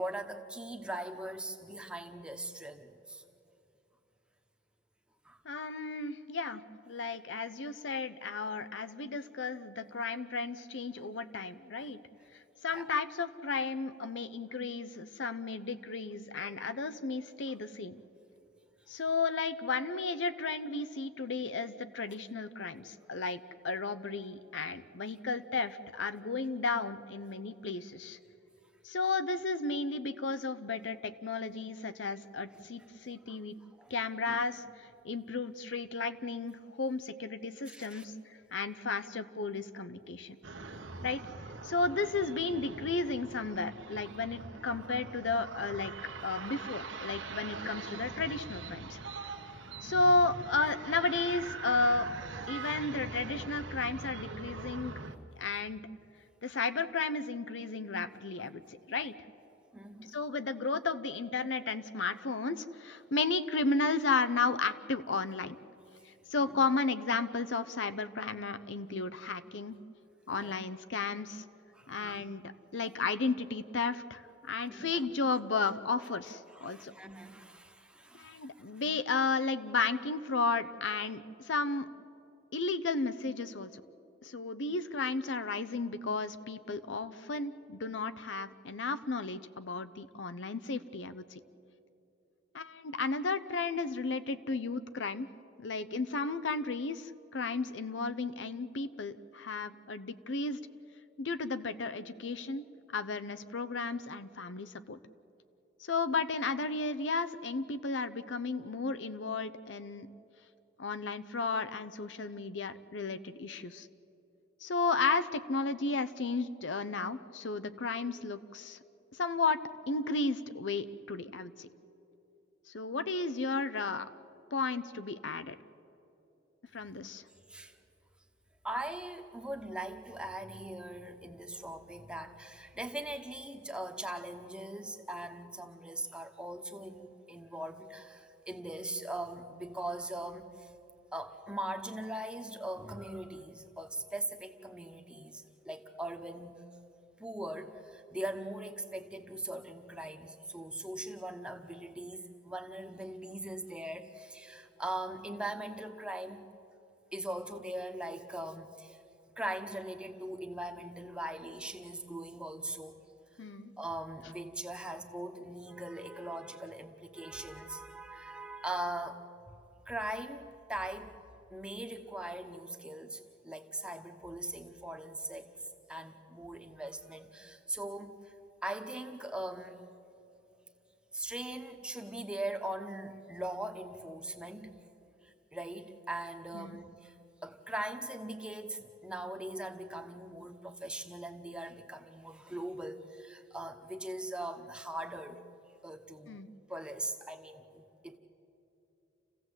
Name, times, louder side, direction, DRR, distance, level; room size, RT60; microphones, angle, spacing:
voice 1, 0.0-3.2 5.2-5.4 11.0-11.1 11.9-12.0 12.7-12.9 16.4-16.6 32.5-32.6 33.3-33.9 34.3-34.4 37.7-38.0 49.9-50.1 59.7-60.2 66.5-66.6 70.3-70.6 71.7-72.2 72.8-72.9 74.7-75.1 76.5-78.6 127.5-127.7 128.6-140.7 141.1-146.5 147.2-156.5 157.1-159.0 159.4-163.0 163.4-163.5 163.8-169.2 169.9-171.1 171.5-175.5 175.9-178.3 178.6-179.8 181.1-184.7 185.2-187.1 187.4-195.4 195.8-196.4 196.7-198.2, right 1 dB, 5° right, 6 dB, 1.0 m, -41 dB
voice 2, 5.4-12.0 12.6-18.0 18.9-28.2 28.8-33.6 33.9-40.4 41.0-41.2 41.6-45.9 46.2-49.0 49.8-52.1 52.5-54.9 55.4-55.9 56.4-58.6 58.9-59.1 60.0-65.5 66.3-69.7 70.3-71.4 71.9-72.4 72.7-76.9 78.2-81.9 82.5-83.8 84.2-91.4 92.5-95.3 95.6-100.6 101.2-105.0 105.8-110.1 110.8-113.9 114.6-118.8 119.1-121.7 122.7-124.1 124.5-125.6 126.7-127.2 163.4-163.7 186.5-186.8 196.3-196.5, left 4 dB, 80° left, 13 dB, 0.7 m, -33 dB
Evening traffic at JP Nagar, 40.4-55.2, right 4 dB, 90° right, 1.2 m, -43 dB
28.5 x 15.5 x 8.0 m, 2.9 s
head